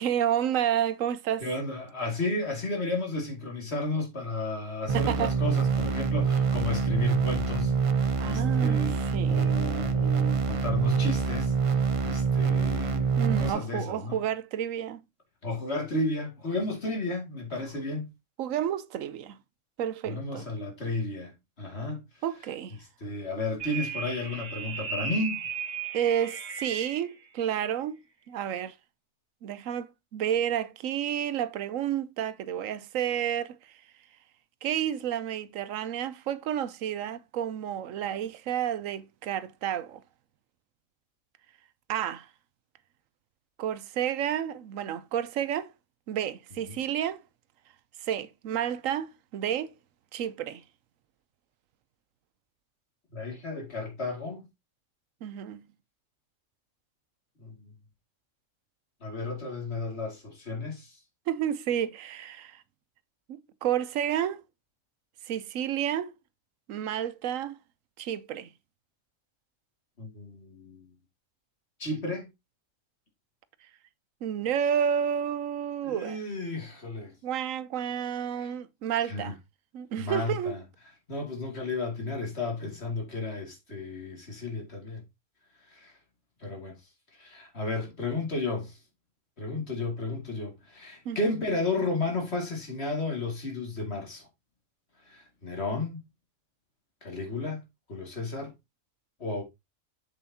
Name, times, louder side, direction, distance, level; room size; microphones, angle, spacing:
voice 1, 0.0-1.5 4.9-5.4 8.2-9.5 13.2-15.0 18.4-19.4 19.8-20.5 22.2-22.8 25.9-28.0 28.3-28.7 29.4-33.6 34.6-40.0 41.9-42.3 43.6-45.7 46.1-47.2 48.0-49.7 50.1-50.6 55.2-55.6 61.3-62.6 63.3-64.4 65.2-66.1 66.7-67.6 68.0-68.5 74.2-76.2 77.2-79.4 79.7-80.6 91.1-91.3, right 9 dB, 85° right, 1.1 m, -30 dB
voice 2, 1.4-7.7 8.0-8.9 9.3-13.1 13.4-14.2 15.4-18.1 20.0-21.3 21.6-22.0 23.0-25.4 53.1-54.4 57.4-57.6 59.0-60.9 70.0-70.8 71.8-72.3 75.9-77.1 79.1-79.3 80.0-80.6 81.1-85.0 85.7-85.9 86.4-86.7 87.2-88.8 89.4-94.2 95.1-96.0 97.0-97.6 97.9-98.5 99.2-99.4, left 2 dB, 55° left, 2.6 m, -33 dB
sound 1, 4.9-13.5, right 5 dB, 40° right, 0.5 m, -25 dB
sound 2, 23.6-27.1, right 6 dB, 70° right, 1.7 m, -36 dB
7.9 x 6.9 x 2.8 m
omnidirectional pair, 1.3 m